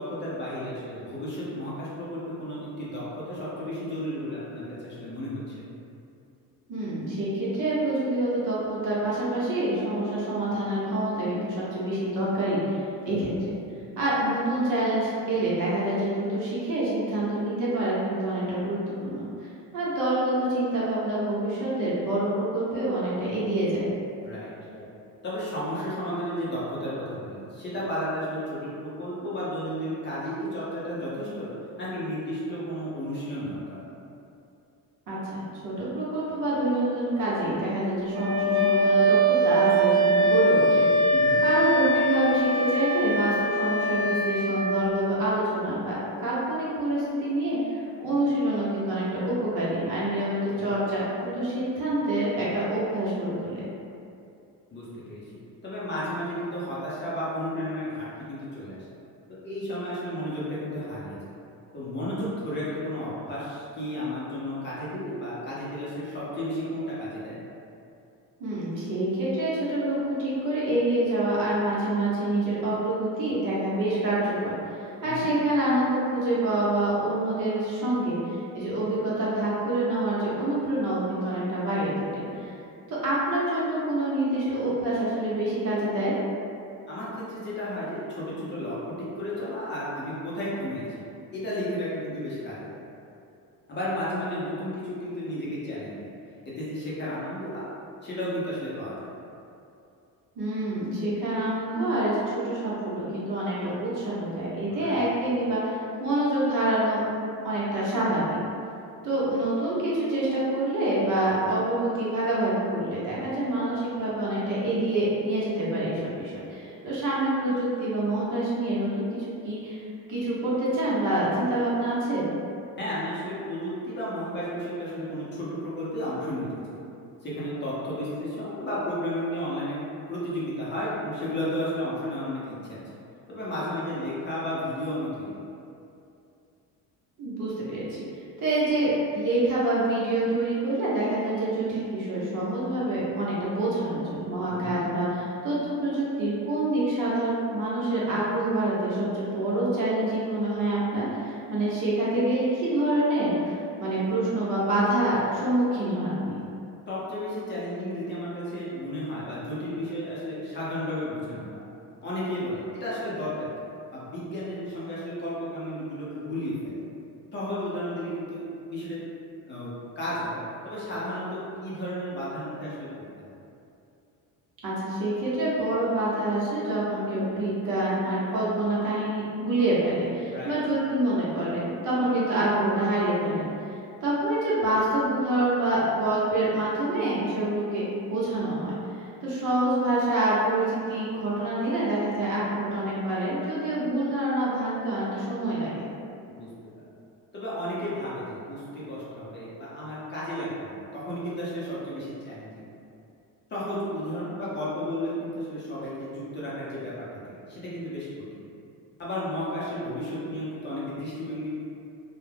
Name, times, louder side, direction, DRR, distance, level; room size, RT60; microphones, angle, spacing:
voice 1, 0.0-5.7 13.0-13.3 24.2-24.9 25.2-31.5 31.8-33.8 41.1-41.5 50.6-50.8 54.7-55.2 55.6-58.8 59.4-61.3 61.7-67.4 75.0-75.3 86.9-91.1 91.3-92.7 93.7-96.1 96.4-97.6 98.0-99.1 104.7-105.2 122.8-126.8 127.2-132.8 133.3-135.3 144.5-144.8 156.9-161.5 162.0-166.8 167.3-169.0 169.5-173.3 180.3-180.5 196.3-196.5 196.8-196.9 197.3-202.6 203.5-206.9 207.3-208.1 208.4-208.5 209.0-211.6, equal, 30° left, -8 dB, 0.6 m, -33 dB
voice 2, 6.7-13.5 14.0-19.5 19.7-23.8 35.1-40.9 41.4-53.7 68.4-74.5 75.0-82.6 82.9-86.1 100.4-107.0 107.4-108.4 109.0-119.8 120.1-122.3 137.2-138.0 138.4-156.4 174.6-188.8 189.2-195.8, right 1 dB, 55° right, -8 dB, 0.9 m, -26 dB
Wind instrument woodwind instrument, 38.1-44.7, right 1 dB, 30° right, 0.5 m, -22 dB
2.3 x 2.1 x 3.2 m, 2.6 s
cardioid pair, 140°, 37 cm